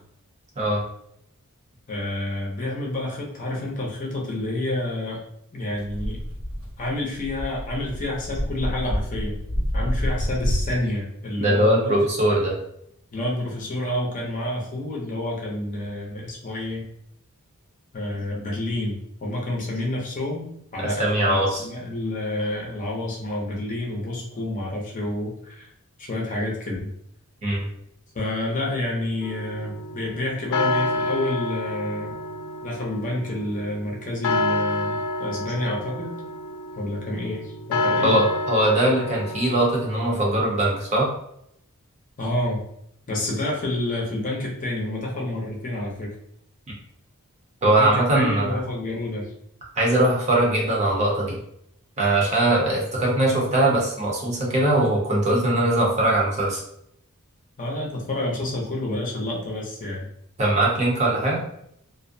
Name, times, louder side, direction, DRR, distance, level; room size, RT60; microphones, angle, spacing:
voice 1, 1.9-5.2 5.5-6.2 6.8-9.4 9.7-12.0 13.1-16.9 17.9-25.7 26.0-26.9 28.1-32.1 32.6-36.1 36.7-38.3 42.2-42.6 43.1-46.1 47.6-49.3 57.6-60.1, left 1 dB, 35° left, -3 dB, 0.6 m, -29 dB
sound 1, 5.8-10.7, equal, 85° right, 1.0 m, -28 dB
voice 2, 11.4-12.5 20.8-21.6 27.4-27.7 38.0-41.1 47.6-48.6 49.8-51.4 52.0-56.6 60.4-61.4, right 1 dB, 30° right, -3 dB, 0.7 m, -21 dB
sound 2, 29.2-40.4, left 2 dB, 80° left, 0.3 m, -29 dB
2.5 x 2.1 x 2.5 m, 0.72 s
head